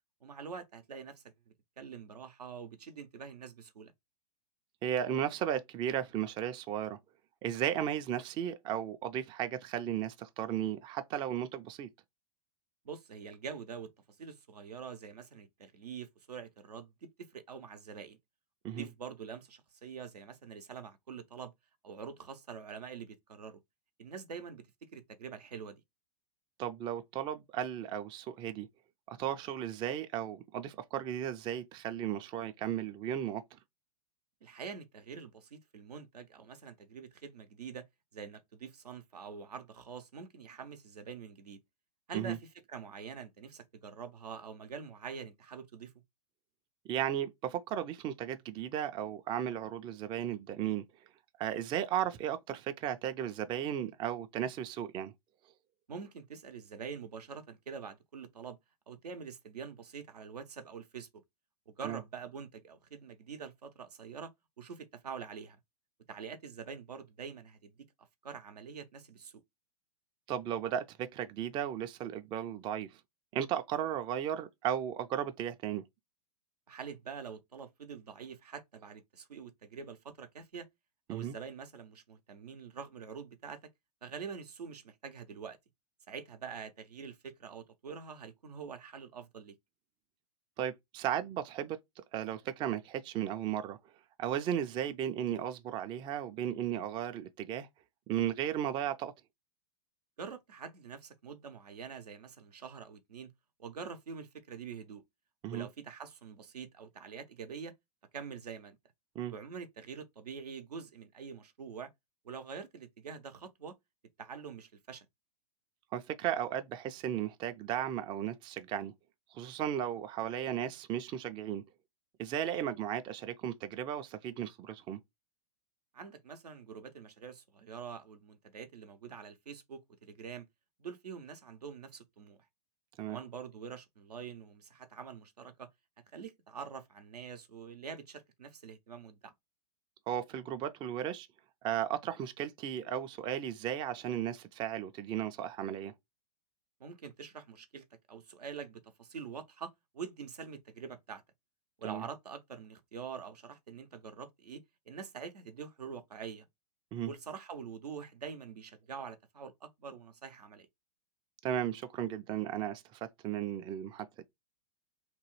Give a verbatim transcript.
ومع الوقت هتلاقي نفسك بتتكلم براحة وبتشد انتباه الناس بسهولة. هي المنافسة بقت كبيرة في المشاريع الصغيرة، إزاي أميز نفسي أو أضيف حاجة تخلي الناس تختارني حتى لو المنتج بسيط؟ بص، هي الجودة والتفاصيل الصغيرة زي مثلا التغليف وسرعة الرد دي بتفرق أوي مع الزبائن. وضيف مهم. برضو لمسة شخصية زي مثلا رسالة مع كل طلب أو عروض خاصة للعلماء اللي بيتكرروا. الناس دايما بتفتكر التجربة الحلوة دي. طب لو الطلب قل أو السوق هدي، أطور شغل إزاي أو أضيف أفكار جديدة إزاي تخلي المشروع يكمل وينمو أكتر؟ الحقيقة إن التغيير البسيط في المنتج أو مثلا تجربة خدمة جديدة زي إنك تضيف صنف أو عرض خاص ممكن يحمس الزبائن من جديد. هل بقى مهم. في فكرة معينة أنت نفسك تجربها أو مجال معين أنت حابب تضيفه؟ يعني بفكر أضيف منتجات جديدة أو أعمل عروض للزباين الدائمين. آه، إزاي أعرف إيه أكتر فكرة هتعجب الزباين أو تناسب السوق يعني؟ ممكن تسأل الزباين مباشرة كده بعد كل طلب، أو تعمل استبيان بسيط على الواتساب أو الفيسبوك. تمام. وجرب بقى منتج أو خدمة جديدة لفترة قصيرة وشوف التفاعل عليها. وتعليقات الزباين برضو دايما هتديك أفكار عملية تناسب السوق. طب لو بدأت فكرة جديدة ولسه الإقبال ضعيف، إمتى أقرر أغير أو أجرب اتجاه تاني؟ في حالة بقى لو الطلب فضل ضعيف حتى بعد التسويق والتجربة لفترة كافية، أو مهم. الزباين مثلا مش مهتمين رغم العروض بتاعتك، فغالبا السوق مش محتاجها دلوقتي. ساعتها بقى تغيير الفكرة أو تطويرها هيكون هو الحل الأفضل ليك. طيب ساعات باتحبط آآ لو الفكرة ما نجحتش من أول مرّة، أوازن إزاي بين إني أصبر عليها وبين إني أغيّر الاتجاه من غير ما أضيّع طاقتي؟ جرب تحدد لنفسك مدة معينة زي مثلا شهر أو اتنين، وجرب فيهم الفكرة دي بهدوء. ولو اهم. في تحسن بسيط أو تعليقات إيجابية فكمل زي ما أنت. إمم. وعموما التغيير الطبيعي جزء من أي مشروع، ولو غيرت الاتجاه ده خطوة للتعلم مش للفشل. هو الفكرة أوقات باحس إني محتاج دعم أو ناس تشجعني، خصوصًا لو حواليّا ناس مش مشجعين، إزاي ألاقي مجموعات أشاركهم التجربة واستفيد من خبرتهم؟ عندك مثلا جروبات المشاريع الصغيرة أو المنتديات اللي موجودة على الفيسبوك وتليجرام، دول فيهم ناس عندهم نفس الطموح. تمام. كمان برضو ورش أونلاين ومساحات عمل مشتركة هتخليك تتعرف على الناس واللي هي بتشاركك نفس الاهتمام والدعم. هو في الجروبات والورش آآ أطرح مشكلتي أو سؤالي إزاي عشان الناس تتفاعل وتدّيني نصائح عملية؟ ممكن تشرح مشكلتك أو سؤالك بتفاصيل واضحة وادي مثال من التجربة بتاعتك. ولو تمام. عرضت أكتر من اختيار أو شرحت إن أنت جربت إيه، الناس ساعتها هتديك حلول واقعية. اهم. والصراحة والوضوح دايما بيشجعوا على تفاعل أكبر ونصايح عملية. تمام، شكرًا جدًا، أنا استفدت من المحادثة دي.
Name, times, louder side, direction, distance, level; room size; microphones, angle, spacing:
voice 1, 0.2-1.3 1.8-3.9 12.8-13.9 14.2-18.2 18.7-21.5 21.8-23.6 24.0-24.7 24.9-25.8 34.4-37.8 38.1-41.6 42.1-45.9 55.9-58.6 58.9-61.2 61.7-64.3 64.6-65.6 66.1-67.9 68.2-69.4 76.7-80.7 81.1-83.6 84.0-85.6 86.1-89.6 100.2-103.3 103.6-105.0 105.5-107.7 108.1-108.8 109.3-111.9 112.2-113.8 114.2-115.1 125.9-130.5 130.8-132.4 133.1-135.7 136.1-139.3 146.8-151.2 151.8-156.5 157.1-160.7, right 6 dB, 85° right, 0.6 m, -45 dB
voice 2, 4.8-7.0 7.4-11.9 18.6-18.9 26.6-28.7 29.1-33.4 42.1-42.4 46.9-50.8 51.4-55.1 61.8-62.0 70.3-73.0 73.3-75.8 81.1-81.3 90.6-91.8 92.1-93.8 94.2-97.7 98.1-99.1 105.4-105.7 109.2-109.3 115.9-118.9 119.3-121.6 122.2-125.0 133.0-133.2 140.1-141.3 141.6-145.9 151.8-152.0 156.9-157.1 161.4-164.2, right 10 dB, 25° right, 0.3 m, -35 dB
3.0 x 2.2 x 3.0 m
hypercardioid pair, 105°, 20 cm